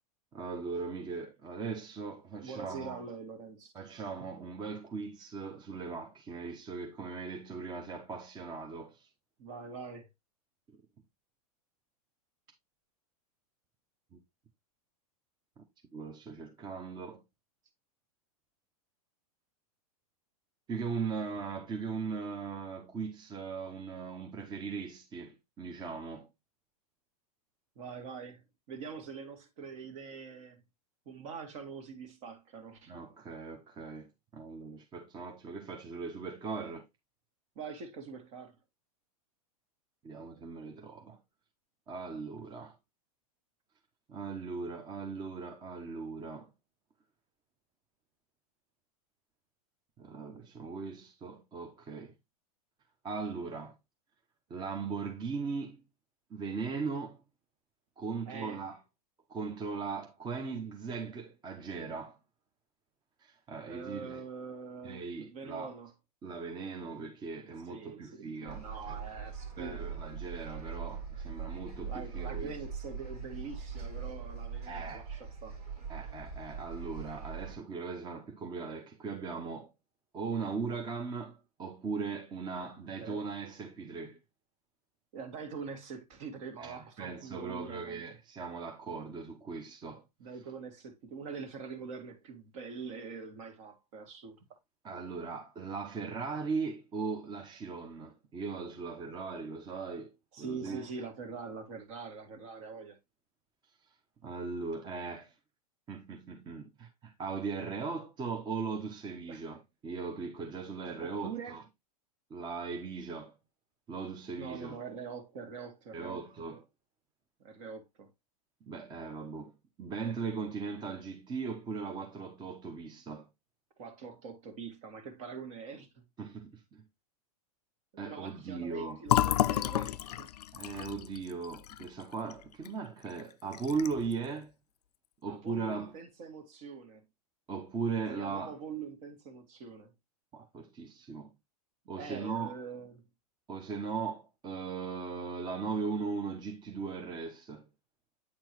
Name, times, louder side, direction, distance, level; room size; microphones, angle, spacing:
voice 1, 0.3-3.0 3.7-9.1 10.7-10.8 14.1-14.2 15.6-15.7 15.9-17.2 20.7-26.3 32.9-36.9 40.0-41.2 41.9-42.8 44.1-46.5 50.0-52.1 53.0-53.8 54.5-55.8 56.3-57.2 58.0-58.8 59.3-62.2 63.2-64.2 64.8-65.8 66.2-68.9 69.6-72.5 74.7-75.2 75.9-79.7 80.1-84.2 86.6-90.0 94.8-100.1 100.4-100.9 104.2-105.3 105.9-111.6 112.3-113.3 113.9-114.8 115.9-116.6 118.7-123.3 126.2-126.8 128.0-129.0 130.5-134.5 135.2-135.9 137.5-138.6 140.3-141.3 141.9-142.6 143.5-147.7, right 5 dB, 20° right, 0.8 m, -39 dB
voice 2, 2.3-3.7 9.4-10.1 27.8-30.6 31.1-32.9 37.6-38.6 58.3-58.6 63.6-65.9 67.7-70.0 71.8-75.6 82.6-82.7 83.0-83.2 85.1-88.0 90.2-94.6 100.3-103.0 109.3-109.4 111.0-111.6 114.4-116.2 117.4-118.1 123.8-126.0 127.9-130.3 135.3-137.1 138.1-139.9 141.9-143.0, right 5 dB, 55° right, 2.0 m, -44 dB
sound 1, 68.5-77.6, right 6 dB, 80° right, 3.2 m, -41 dB
Fill (with liquid), 129.0-132.7 133.1-133.2 133.5-134.1, left 11 dB, 85° left, 0.4 m, -31 dB
8.3 x 4.4 x 3.0 m
hypercardioid pair, 125°, 20 cm